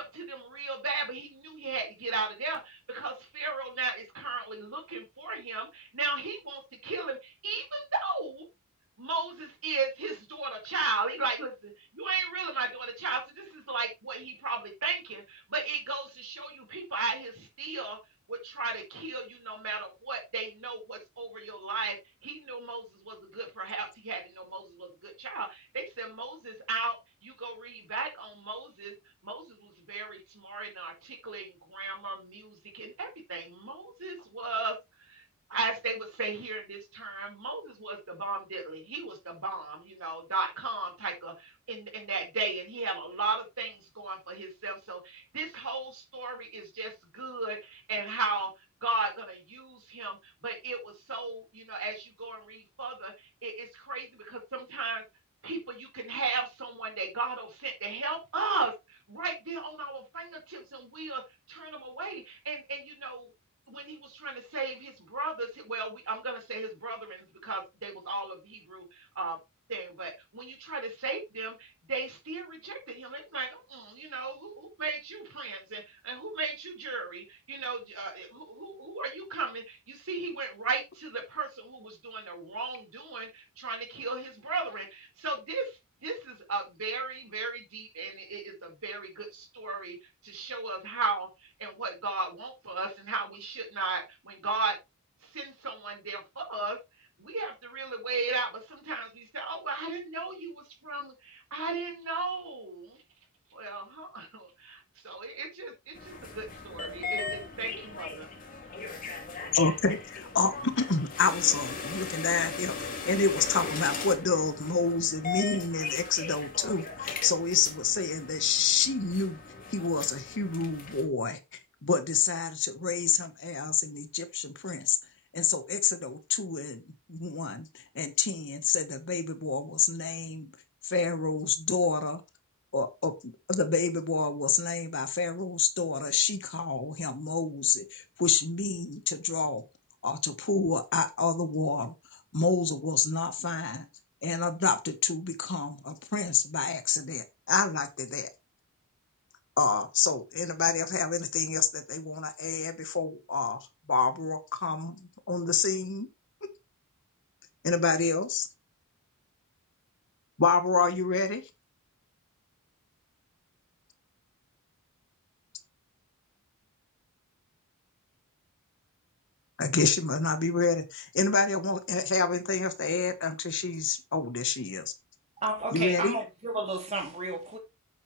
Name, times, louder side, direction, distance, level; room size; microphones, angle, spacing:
voice 1, 0.0-8.5 9.0-18.0 18.3-22.0 22.2-26.9 27.2-28.9 29.2-34.7 35.1-35.2 35.5-48.5 48.8-55.0 55.4-61.2 61.5-63.3 63.7-69.4 69.7-90.0 90.2-91.3 91.6-94.7 95.3-96.8 97.2-103.0 103.5-108.3, right 3 dB, 70° right, 4.8 m, -36 dB
sound 1, 105.9-121.0, left 4 dB, 40° left, 2.7 m, -38 dB
voice 2, 109.5-119.4 119.7-121.4 121.8-125.0 125.3-130.5 130.8-132.2 132.7-139.6 140.0-141.9 142.3-143.8 144.2-148.3 149.6-156.1 157.6-158.5 160.4-161.4 169.6-174.8 175.7-176.1, left 5 dB, 55° left, 1.4 m, -28 dB
voice 3, 175.4-177.6, right 2 dB, 30° right, 3.2 m, -32 dB
9.2 x 8.0 x 3.3 m
head